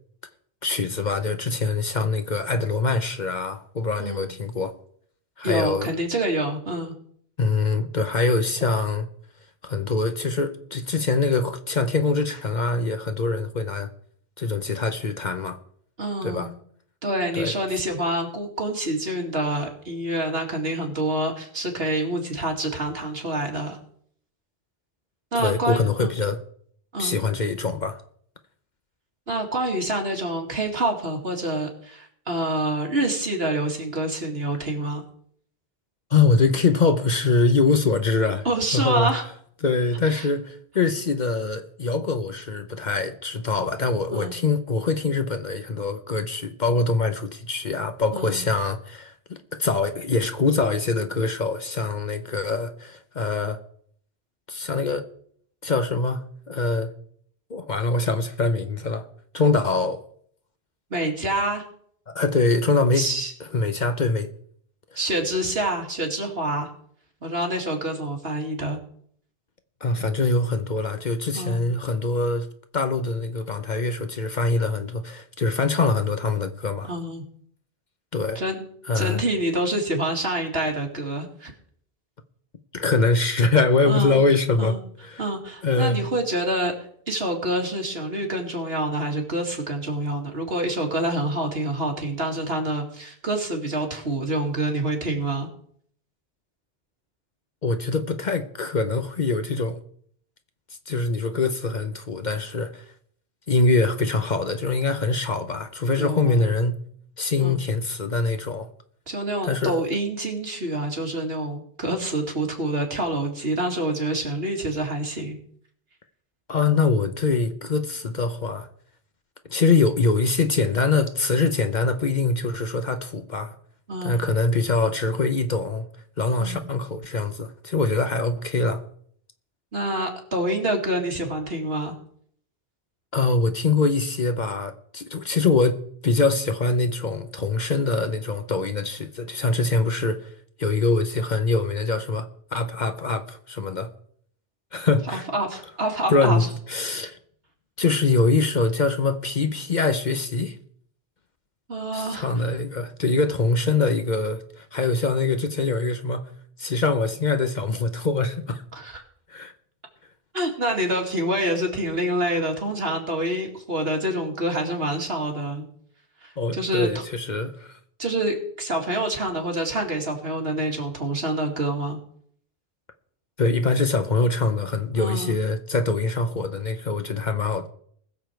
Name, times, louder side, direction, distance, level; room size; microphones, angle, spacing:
voice 1, 0.6-4.7 5.4-5.9 7.4-9.1 9.6-13.9 14.4-15.6 16.2-16.5 17.3-17.5 25.3-26.4 27.0-28.0 36.1-38.5 38.7-39.1 39.6-53.6 54.5-55.0 55.6-56.9 57.5-59.0 59.3-60.0 62.1-63.1 63.5-64.3 69.8-72.5 72.7-76.9 78.1-78.4 78.9-79.2 82.7-84.8 85.0-85.2 85.6-86.0 97.6-99.8 100.9-102.8 103.5-106.8 107.2-108.7 109.4-109.8 116.5-118.7 119.5-123.6 124.0-125.9 126.2-128.8 133.1-140.3 140.6-143.9 144.7-145.3 146.1-147.2 147.8-150.6 151.9-156.3 156.6-158.6 159.3-159.5 166.4-167.8 173.4-177.7, left 3 dB, 50° left, 0.9 m, -23 dB
voice 2, 4.0-4.3 5.4-6.9 16.0-16.5 17.0-23.8 25.3-26.1 26.9-27.2 29.3-35.0 38.4-39.2 40.1-40.3 44.1-44.4 48.1-48.5 60.9-61.6 63.0-63.3 65.0-66.7 67.2-68.8 71.3-71.6 76.9-77.2 78.3-78.7 78.9-81.5 83.8-84.2 84.6-84.8 85.2-86.7 87.1-95.5 106.0-106.5 107.4-107.6 109.1-115.4 123.9-124.2 126.4-126.7 129.7-131.9 145.1-146.5 151.7-152.2 158.7-159.0 160.3-165.7 166.2-167.0 168.0-172.0 175.0-175.4, right 1 dB, 65° right, 2.6 m, -27 dB
20.5 x 7.1 x 4.6 m
omnidirectional pair, 1.1 m